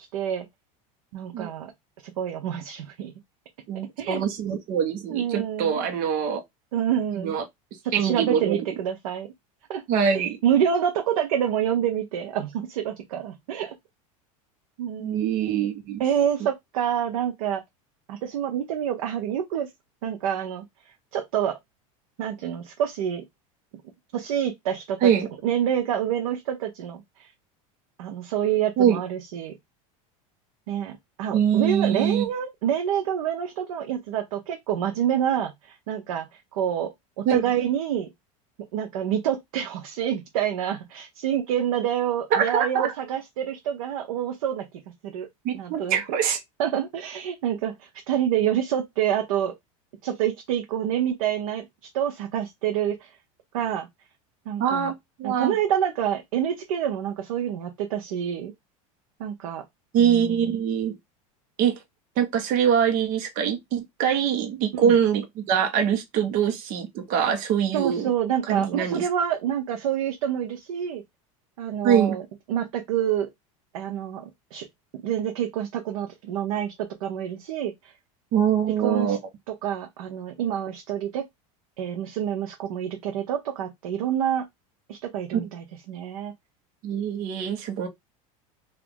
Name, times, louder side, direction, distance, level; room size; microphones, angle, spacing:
voice 1, 0.1-0.5 1.1-1.7 2.0-3.1 4.0-4.2 5.1-5.8 6.7-7.3 7.8-9.3 9.7-9.8 10.1-13.7 14.8-15.3 16.0-17.6 18.1-19.7 20.0-20.6 21.1-21.6 22.2-23.2 24.1-25.1 25.4-27.3 28.0-29.5 30.7-36.3 36.5-38.1 38.7-44.7 45.0-45.3 45.5-46.0 46.6-49.5 50.0-51.7 51.9-53.1 53.5-53.9 54.5-54.9 55.2-58.5 59.2-59.6 60.0-60.6 64.7-65.0 67.7-71.0 71.6-72.2 72.5-73.3 73.7-74.7 74.9-76.7 77.0-77.9 78.8-79.2 79.6-81.3 81.8-84.4 84.9-86.3, right 9 dB, 85° right, 0.6 m, -27 dB
voice 2, 3.7-6.4 7.1-7.4 7.9-8.6 9.9-10.4 15.0-16.0 25.0-25.3 28.8-29.0 31.3-32.3 37.3-37.4 42.3-42.9 45.4-46.4 54.6-55.5 59.9-61.0 61.6-61.8 62.2-68.1 68.5-69.1 71.8-72.2 78.3-79.2 85.3-85.5 86.8-87.9, right 8 dB, 50° right, 0.9 m, -23 dB
2.9 x 2.4 x 3.6 m
supercardioid pair, 125°, 18 cm